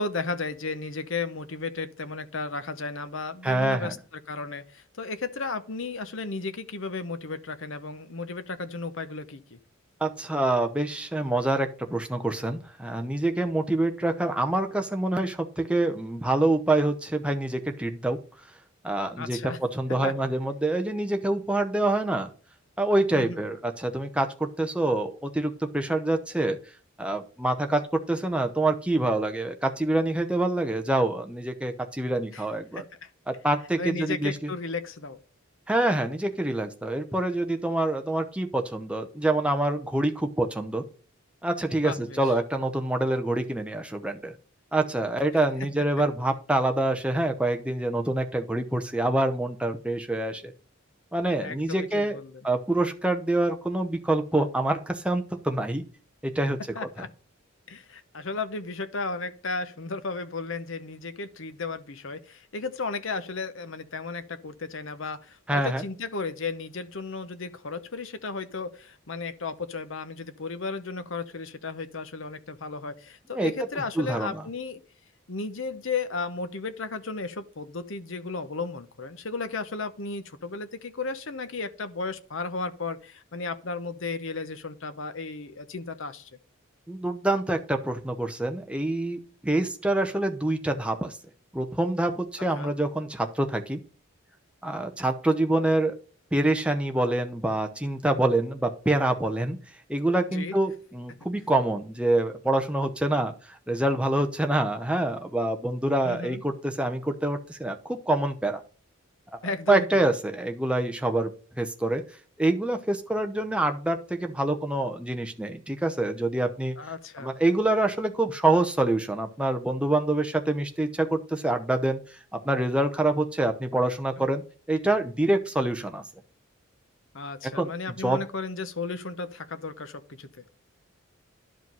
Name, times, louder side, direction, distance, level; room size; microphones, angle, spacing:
voice 1, 0.0-4.0 4.3-9.6 19.2-19.6 20.0-20.1 23.1-23.4 32.3-32.4 32.7-33.1 33.8-35.2 41.8-42.2 51.4-52.4 56.7-57.1 57.7-74.8 75.3-86.3 92.6-92.7 100.3-100.5 106.0-106.4 109.4-110.0 116.8-117.4 127.1-130.4, left 4 dB, 65° left, 0.9 m, -34 dB
voice 2, 3.4-3.9 10.0-18.2 18.8-22.3 22.8-26.6 27.0-32.8 33.3-34.5 35.7-40.8 41.4-44.3 44.7-50.5 51.1-52.2 52.4-55.8 56.2-56.9 65.5-65.8 73.3-73.5 74.0-74.4 86.9-91.2 91.5-93.8 94.6-95.9 96.3-99.6 99.9-108.6 109.4-111.3 111.6-112.0 112.4-116.8 117.2-124.4 124.7-126.0 127.4-127.7 128.0-128.2, right 1 dB, 5° right, 0.8 m, -26 dB
11.0 x 5.2 x 5.4 m
head